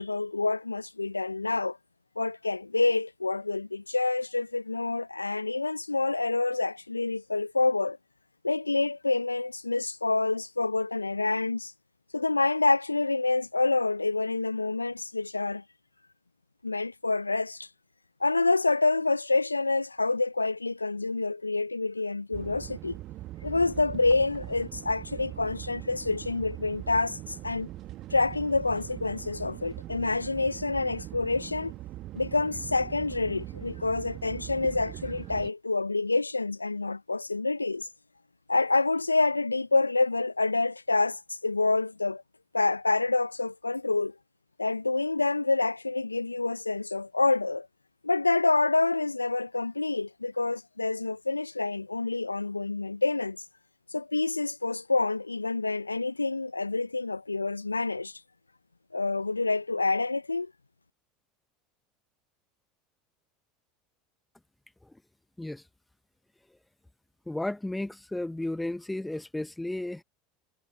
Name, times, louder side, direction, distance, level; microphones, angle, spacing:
voice 1, 0.0-1.8 2.2-8.0 8.4-11.7 12.1-15.6 16.6-17.7 18.2-23.0 23.4-27.7 28.1-31.7 32.1-37.9 38.5-42.2 42.5-44.1 44.6-47.7 48.0-53.4 53.9-58.2 58.9-60.5, left 3 dB, 90° left, 0.7 m, -27 dB
sound 1, 22.3-35.5, right 15 dB, 45° right, 1.1 m, -41 dB
voice 2, 67.3-70.0, left 1 dB, 5° left, 1.0 m, -33 dB
figure-of-eight pair, 75°, 0 cm